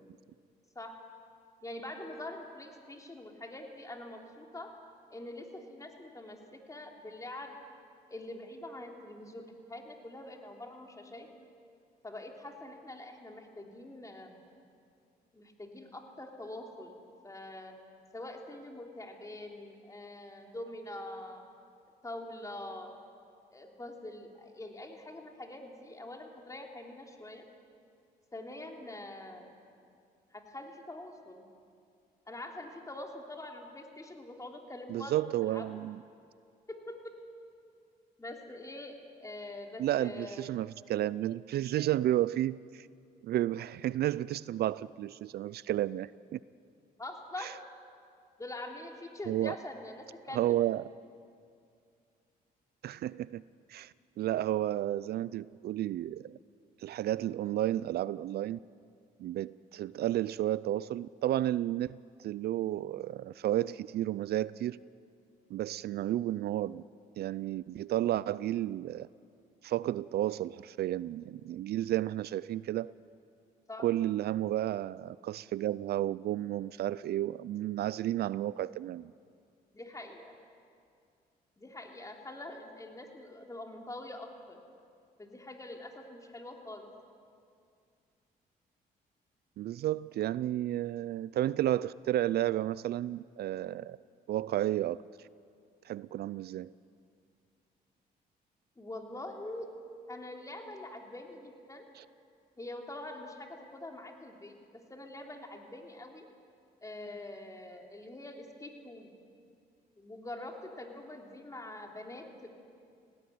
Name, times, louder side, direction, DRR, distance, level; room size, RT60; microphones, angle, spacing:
voice 1, 1.6-4.7 5.1-7.6 8.1-11.3 12.0-14.4 15.3-16.9 17.2-17.7 18.1-21.4 22.0-22.9 23.5-27.5 28.3-29.5 30.3-31.4 32.3-35.8 36.7-37.1 38.2-40.5 47.0-47.7 48.4-50.6 73.7-73.9 79.7-80.3 81.6-84.6 85.2-86.9 98.8-99.7 100.1-101.9 102.6-106.3 106.8-109.2 110.0-112.5, left 1 dB, 20° left, 2 dB, 3.3 m, -44 dB
voice 2, 34.9-36.0 39.8-42.9 43.2-46.4 47.4-47.5 49.3-49.6 50.3-50.9 52.8-53.4 53.7-56.4 56.8-58.6 59.2-64.8 65.5-66.8 67.2-69.1 69.6-72.9 73.8-79.1 89.6-94.0 94.3-95.0 95.9-96.7 102.0-102.1, right 13 dB, 65° right, 19 dB, 0.4 m, -32 dB
17.5 x 17.5 x 9.4 m, 2.3 s
cardioid pair, 75°, 17 cm